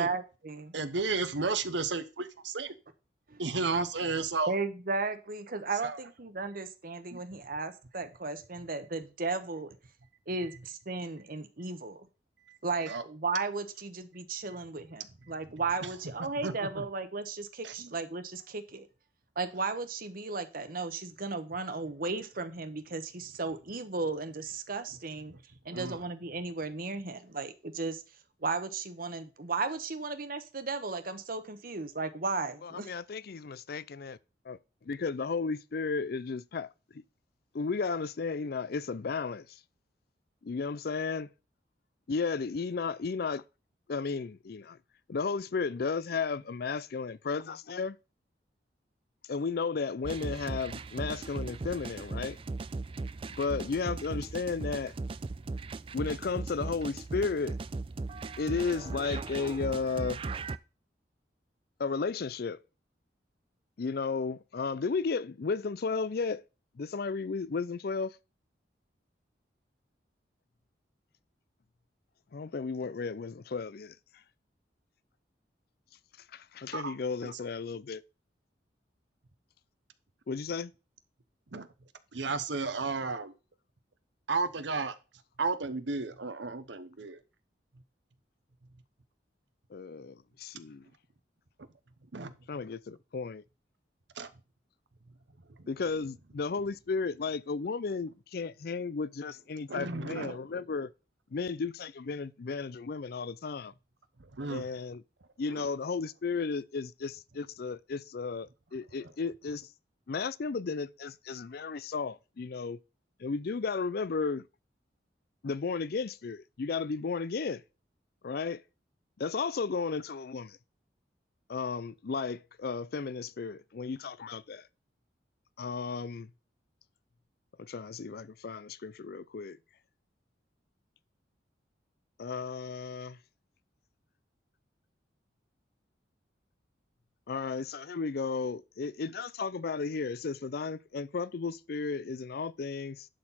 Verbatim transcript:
Exactly. And then it's nursery that say free from sin. You know what I'm saying? So exactly, because I don't think he's understanding when he asks that question that the devil is sin and evil. Like, uh, why would she just be chilling with him? Like, why would she? Oh, hey, devil! Like, let's just kick. Like, let's just kick it. Like, why would she be like that? No, she's gonna run away from him because he's so evil and disgusting and doesn't mm. want to be anywhere near him. Like, it just. Why would she want to? Why would she want to be next to the devil? Like, I'm so confused. Like, why? Well, I mean, I think he's mistaken it uh, because the Holy Spirit is just. We gotta understand, you know, it's a balance. You get what I'm saying? Yeah, the Enoch, Enoch. I mean, Enoch. The Holy Spirit does have a masculine presence there, and we know that women have masculine and feminine, right? But you have to understand that when it comes to the Holy Spirit, it is like a uh, a relationship. You know, um, did we get Wisdom twelve yet? Did somebody read Wisdom twelve? I don't think we weren't read Wisdom twelve yet. I think he goes into that a little bit. What'd you say? Yeah, I said um, I don't think I I don't think we did. I don't, I don't think we did. Uh, let me see. I'm trying to get to the point. Because the Holy Spirit, like, a woman can't hang with just any type of man. Remember, men do take advantage of women all the time. Mm-hmm. And, you know, the Holy Spirit is, is, is it's a, it's a, it, it, it, it's masculine, but then it, it's, it's very soft, you know. And we do got to remember the born again spirit. You got to be born again, right? That's also going into a woman, um, like uh, feminine spirit, when you talk about that. Um, I'm trying to see if I can find the scripture real quick. Uh, all right, so here we go. It, it does talk about it here. It says, for thine incorruptible spirit is in all things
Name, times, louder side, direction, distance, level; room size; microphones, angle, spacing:
voice 1, 0.0-0.7 3.3-3.4 4.5-9.7 10.3-12.1 12.6-18.9 19.4-25.3 25.6-28.0 28.4-32.9, right 3 dB, 50° right, 1.1 m, -35 dB
voice 2, 0.7-2.8 3.4-4.5 5.8-6.0 7.1-7.2 12.8-13.0 16.4-16.8 17.6-17.9 25.3-25.4 25.7-26.0 76.7-76.9 81.5-81.7 82.1-83.3 84.3-84.9 85.4-87.2 92.1-92.3 94.2-94.3 99.7-100.4 104.3-104.7 105.5-105.7 109.0-109.1, right 3 dB, 75° right, 1.0 m, -33 dB
voice 3, 32.6-34.2 34.5-34.6 34.9-36.7 37.5-39.5 40.4-41.3 42.1-43.4 43.9-44.8 45.1-48.0 49.3-52.4 53.4-54.9 55.9-57.6 58.4-60.2 61.8-62.6 63.8-66.4 66.8-68.2 72.3-73.9 76.3-78.0 80.3-80.7 89.7-90.8 92.5-93.4 95.7-100.9 101.3-103.7 104.5-105.0 105.4-109.7 110.1-112.8 113.2-114.4 115.4-117.6 118.2-118.6 119.2-120.6 121.5-124.6 125.6-126.3 127.6-129.6 132.2-133.2 137.3-143.1, left 4 dB, 55° left, 0.4 m, -34 dB
sound 1, 50.0-60.6, right 3 dB, 30° right, 0.4 m, -38 dB
11.0 x 4.3 x 5.6 m
head